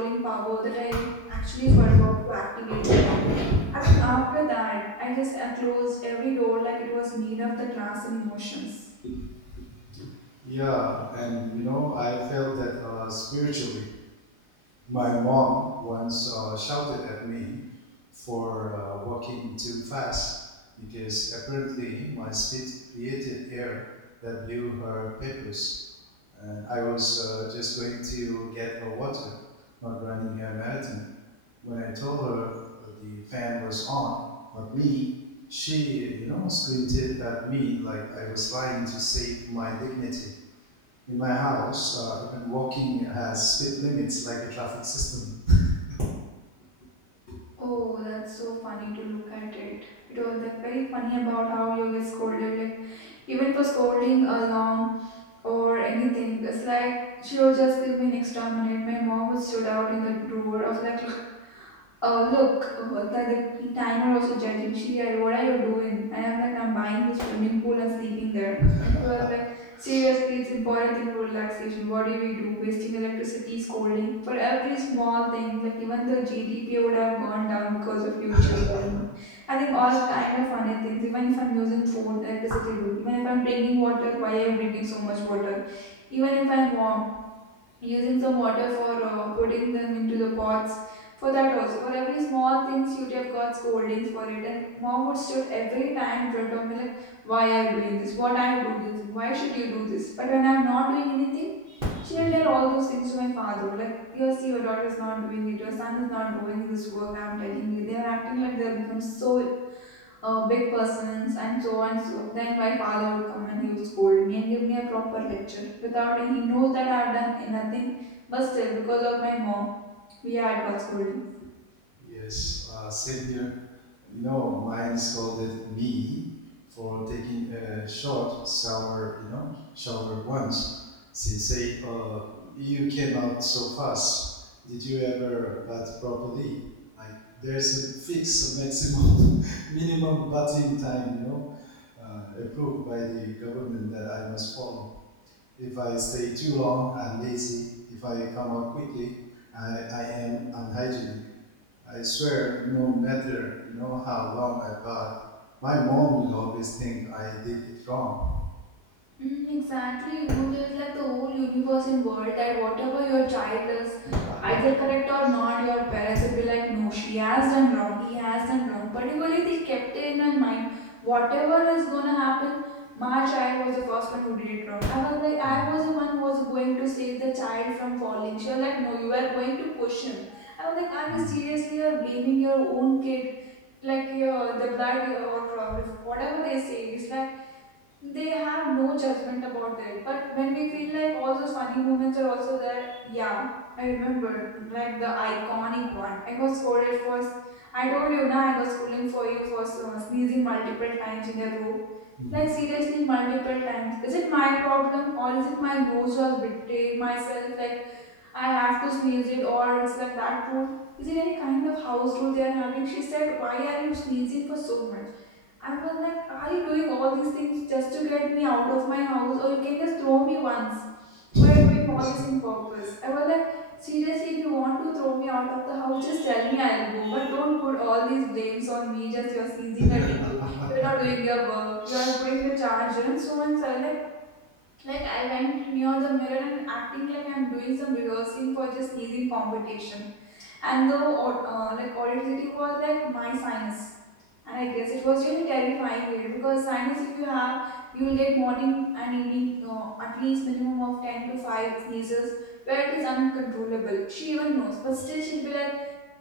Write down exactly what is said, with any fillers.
power that I actually forgot to activate it. And after that, I just uh, closed every door like it was made of the glass and emotions. Yeah, and you know, I felt that uh, spiritually. My mom once uh, shouted at me for uh, walking too fast because apparently my speed created air that blew her papers. And I was uh, just going to get her water, not running a marathon. When I told her the fan was on, not me, she, you know, squinted at me like I was trying to save my dignity. In my house, uh, even walking has speed limits like a traffic system. Oh, that's so funny to look at it. It was like very funny about how you get scolded, like even for scolding along or anything. It's like she will just give me an extra minute. My mom was stood out in the door. I was like, oh look, uh, the, the timer also judging. She said, what are you doing? And I'm like, I'm buying this swimming pool and sleeping there. So I was like, seriously, it's important thing for relaxation. What do we do? Wasting electricity, scolding for every small thing. Like even the G D P would have gone down because of you children. I think all kind of funny things. Even if I'm using phone, electricity bill. Even if I'm drinking water, why are you drinking so much water? Even if I'm warm using some water for uh, putting them into the pots. For that also, for every small things you'd have got scoldings for it. And mom would stood every time in front of me like, why are you doing this? What are you doing this? Why should you do this? But when I'm not doing anything, she will tell all those things to my father. Like, you see, your daughter is not doing it, your son is not doing this work, I'm telling you. They are acting like they have become so uh, big persons and so on. So then my father would come and he would scold me and give me a proper lecture without any. He knows that I've done nothing, but still, because of my mom, we had got scolding. Yes, uh, same here. You know, mine scolded me for taking a short shower, you know, shower once. She said, uh, you came out so fast. Did you ever bath properly? Like, there's a fixed maximum, minimum bathing time, you know, uh, approved by the government that I must follow. If I stay too long, I'm lazy. If I come out quickly, I, I am unhygienic. I swear, no matter you know how long I bath, my mom will always think I did it wrong. Mm, exactly, you know, there's like the whole universe in world that whatever your child does, either correct or not, your parents will be like, no, she has done wrong, he has done wrong. Particularly, they kept it in my mind, whatever is gonna happen, my child was the first one who did it wrong. I was like, I was the one who was going to save the child from falling. She was like, no, you are going to push him. I was like, are you seriously you're blaming your own kid? Like your the blood or uh, whatever they say. It's like they have no judgment about that. But when we feel like all those funny moments are also there, yeah, I remember like the iconic one. I was scolded for. I told you now I was schooling for you for uh, sneezing multiple times in a row. Like seriously, multiple times. Is it my problem or is it my nose was betrayed myself? Like I have to sneeze it or it's like that rule. Is it any kind of house rule they are having? She said, why are you sneezing for so much? I was like, are you doing all these things just to get me out of my house or you can just throw me once? Why are you doing all this in purpose? I was like, seriously, if you want to throw me out of the house, just tell me I'll go. But don't put all these blames on me, just you're sneezing at you. You're not doing your work, you're putting the charger and so on. So I like like I went near the mirror and acting like I'm doing some rehearsing for just sneezing competition. And the au- uh, like audacity was like my sinus. And I guess it was really terrifying it because sinus if you have, you will get morning and evening uh, at least minimum of ten to five sneezes where it is uncontrollable. She even knows, but still she'll be like,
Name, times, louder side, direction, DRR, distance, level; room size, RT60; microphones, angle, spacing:
voice 1, 0.0-3.0 3.7-8.6 9.0-9.2 10.0-10.1 47.3-49.7 50.1-55.2 55.4-56.9 57.2-61.1 61.4-61.8 62.0-62.5 62.7-69.4 69.8-87.0 87.8-101.8 102.1-109.4 109.7-117.9 118.3-119.6 120.2-121.2 159.2-164.1 164.4-172.6 173.0-183.2 183.8-187.3 188.0-193.4 193.8-197.2 197.5-201.7 202.3-208.1 208.3-210.7 211.0-215.0 215.6-220.7 221.1-223.4 223.8-230.3 230.7-234.0 234.8-243.7 244.4-252.3 252.7-255.7, right 1 dB, 60° left, -11 dB, 0.6 m, -26 dB
voice 2, 1.6-2.0 2.7-4.0 10.4-13.8 14.9-17.6 18.1-20.3 20.8-22.6 22.9-23.8 24.2-25.7 26.3-29.3 29.8-31.0 31.6-32.5 32.8-34.2 34.5-35.0 35.5-40.3 41.1-45.7 68.6-69.1 69.7-70.0 78.3-78.7 102.1-102.4 122.0-123.5 124.0-126.2 126.8-129.5 129.7-130.7 131.1-134.2 134.6-136.5 136.9-137.1 137.4-144.8 145.6-149.1 149.5-151.2 151.8-155.1 155.6-158.4 164.2-164.6 175.4-175.6 180.3-180.5 181.1-181.3 202.2-202.5 221.3-222.1 222.8-222.9 229.8-230.7 231.8-232.1, equal, 55° right, -10 dB, 0.6 m, -27 dB
2.7 x 2.7 x 2.5 m, 1.2 s
omnidirectional pair, 1.9 m